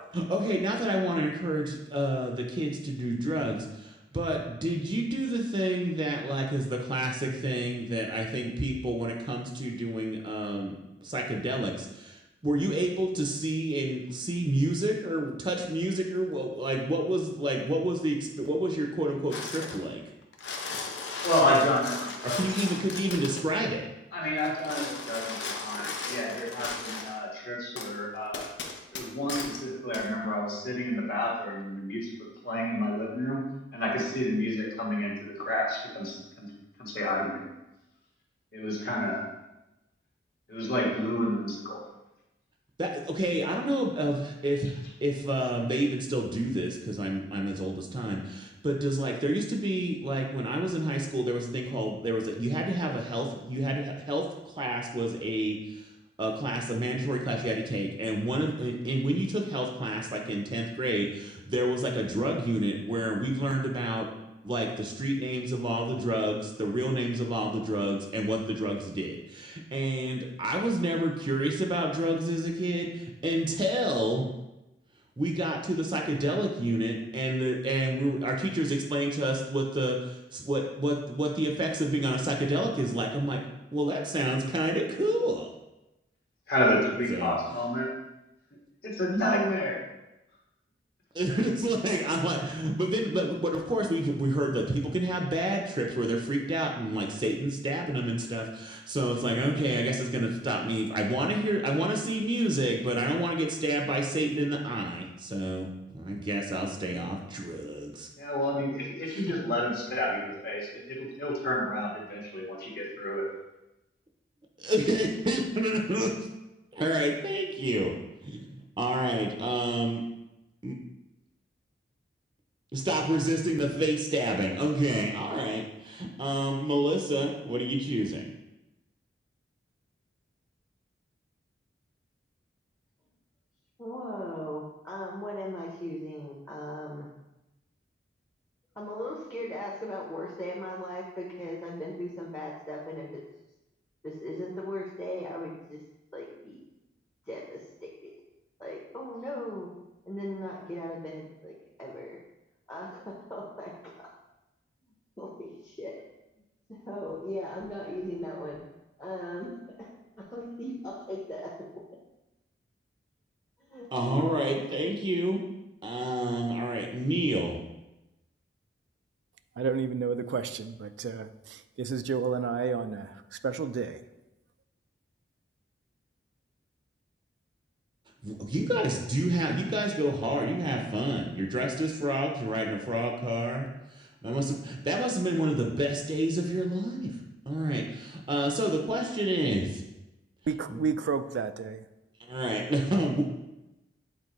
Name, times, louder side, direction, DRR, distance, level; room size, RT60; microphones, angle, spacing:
voice 1, 0.1-10.7 11.0-20.0 22.2-23.9 42.8-55.9 56.2-64.1 64.4-74.2 75.2-83.4 83.7-85.5 87.1-87.4 91.1-108.1 109.1-109.2 114.6-116.1 116.7-117.9 118.2-120.0 120.6-120.8 122.7-128.2 163.9-165.4 165.8-167.6 178.2-183.7 184.0-187.1 187.5-189.8 190.7-190.8 192.2-193.2, right 1 dB, 25° right, 3 dB, 0.6 m, -29 dB
sound 1, 19.3-19.8 20.2-23.5 24.4-27.2 27.8-27.9 28.3-29.6 29.9-30.1, left 4 dB, 90° left, 0.8 m, -36 dB
voice 2, 21.2-22.4 24.1-28.5 28.9-33.4 33.7-36.5 36.8-37.4 38.5-39.2 40.5-41.8 86.5-87.9 88.8-89.8 108.2-113.2, left 1 dB, 55° left, -3 dB, 1.5 m, -30 dB
voice 3, 133.8-137.1 138.8-143.2 144.0-145.8 146.1-146.6 147.3-148.2 148.6-149.7 150.1-152.2 152.7-153.7 155.2-156.0 156.7-158.6 159.0-159.9 160.2-161.5 163.6-164.7, left 1 dB, 15° left, -5 dB, 0.8 m, -38 dB
voice 4, 169.6-173.2 173.4-174.0 190.5-191.8, right 6 dB, 80° right, 12 dB, 0.3 m, -31 dB
7.8 x 4.2 x 3.0 m, 0.94 s
head